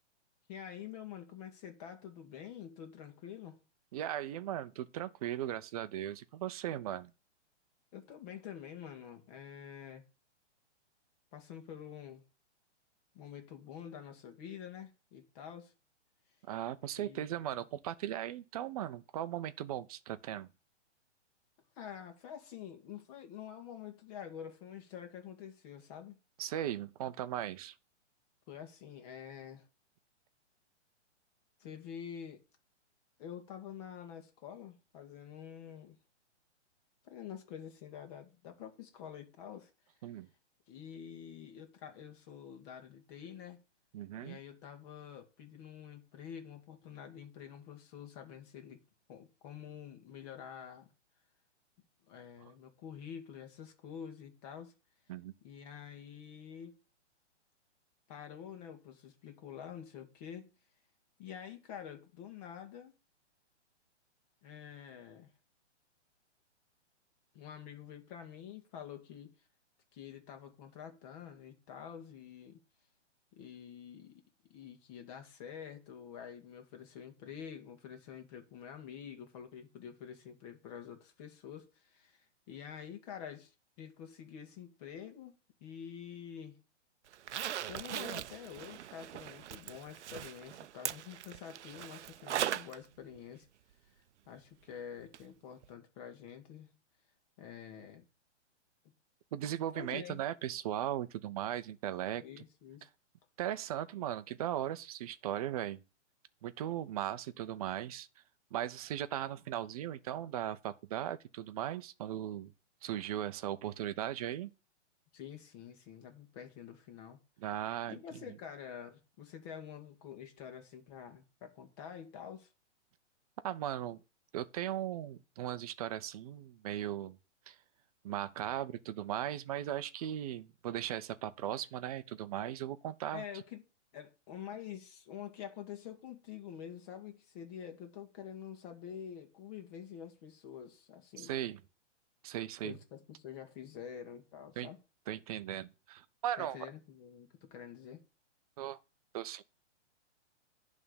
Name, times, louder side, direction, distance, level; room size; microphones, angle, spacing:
voice 1, 0.5-3.6 7.9-10.0 11.3-12.2 13.1-15.7 17.0-17.6 21.8-26.2 28.5-29.7 31.6-32.4 33.2-36.0 37.0-39.7 40.7-43.6 44.2-48.8 49.1-50.9 52.1-54.7 55.4-56.8 58.1-60.5 61.2-62.9 64.4-65.3 67.3-69.3 69.9-72.6 73.3-74.2 74.5-85.3 85.6-86.6 87.7-93.5 94.3-96.7 97.4-98.0 99.7-100.2 102.2-102.9 115.1-117.2 117.9-122.5 133.1-133.6 133.9-141.3 142.6-144.8 146.4-148.0, left 8 dB, 35° left, 2.0 m, -47 dB
voice 2, 3.9-7.1 16.4-20.5 26.4-27.8 40.0-40.3 43.9-44.4 52.4-52.5 55.1-55.3 99.3-102.2 102.8-102.9 103.4-105.8 106.4-108.2 108.5-112.5 112.8-114.5 117.4-118.0 118.3-118.4 123.4-124.0 124.3-127.2 127.5-127.6 128.0-133.4 141.2-141.6 142.2-142.8 144.6-144.7 145.1-146.6 148.6-148.8 149.1-149.4, right 12 dB, 30° right, 0.6 m, -38 dB
Zipper (clothing), 87.1-92.8 93.1-93.2 95.1-95.2 95.6-95.7, right 11 dB, 75° right, 0.6 m, -40 dB
11.0 x 3.6 x 7.0 m
hypercardioid pair, 140°, 36 cm